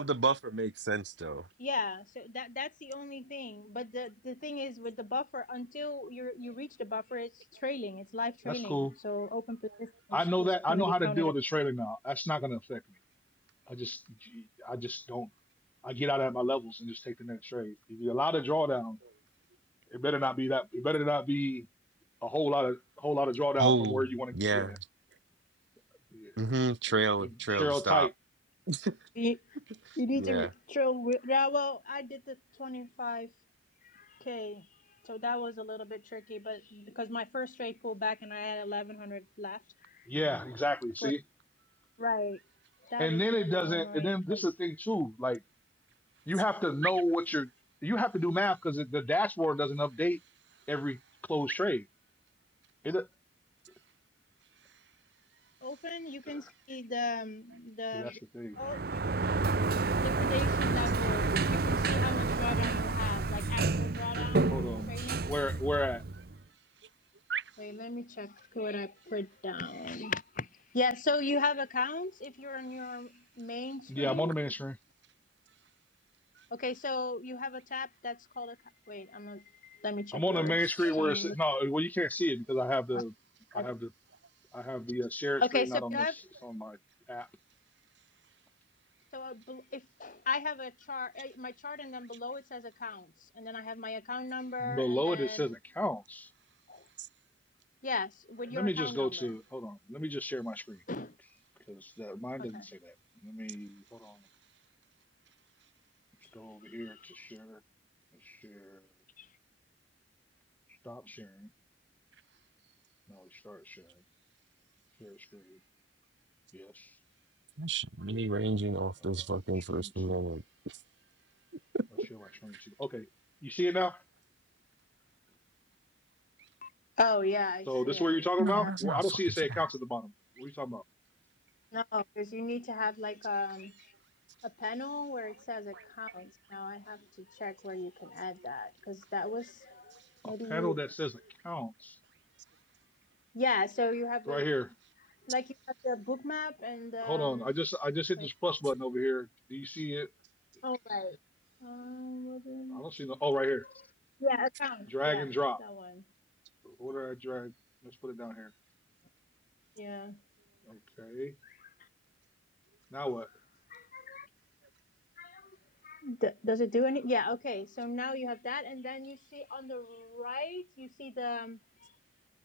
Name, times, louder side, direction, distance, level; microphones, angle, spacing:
voice 1, 0.0-1.5 23.6-24.0 24.3-24.7 26.4-28.1 28.7-29.0 30.2-30.5 46.8-46.9 61.8-61.9 67.3-67.4 74.0-74.1 117.6-120.4 121.7-122.1 128.4-129.0 129.5-129.6 135.7-135.8, right 3 dB, 75° right, 1.5 m, -30 dB
voice 2, 1.6-7.3 7.6-9.9 10.4-11.3 29.2-29.4 30.0-33.3 33.9-34.7 35.0-39.6 41.0-41.1 42.0-42.4 42.9-44.4 55.6-58.2 58.6-58.8 60.0-65.2 67.6-70.5 70.7-74.3 76.5-78.6 78.9-81.4 82.9-83.0 83.5-83.7 85.4-86.1 89.1-93.1 93.4-95.5 96.7-96.8 97.8-99.3 100.9-101.1 102.4-102.7 106.8-107.1 109.2-109.3 126.6-126.7 127.0-128.2 128.5-128.7 131.7-133.7 134.4-140.0 140.2-140.8 143.3-144.4 145.3-145.5 145.8-147.5 148.2-148.3 150.6-151.2 151.6-152.9 154.2-155.2 155.6-155.9 159.8-160.2 163.7-164.3 165.2-165.5 165.8-171.6, left 3 dB, 45° left, 4.3 m, -35 dB
voice 3, 8.5-9.0 10.1-12.8 13.7-15.3 15.8-19.0 19.9-21.7 22.2-24.8 26.1-26.3 27.2-28.1 40.1-41.2 43.0-45.4 46.3-47.5 47.8-50.2 50.7-51.0 51.3-51.9 52.8-53.1 56.3-56.4 57.9-58.6 64.5-64.9 65.2-66.0 73.9-74.8 80.1-83.1 83.5-83.9 84.5-86.1 86.4-86.8 87.1-87.3 94.6-96.3 98.5-100.8 101.7-102.9 103.2-104.2 106.3-107.6 108.3-108.8 110.8-111.5 113.1-113.9 115.0-115.6 116.5-116.9 119.7-120.2 122.4-123.1 123.4-124.0 127.7-130.8 140.2-141.1 141.4-142.0 144.3-144.7 147.0-150.1 152.7-153.6 154.9-155.6 156.6-157.5 158.0-158.5 160.7-161.4 162.9-163.3, left 1 dB, 10° left, 2.2 m, -33 dB
Sliding door, 58.6-66.4, right 3 dB, 55° right, 0.8 m, -30 dB
head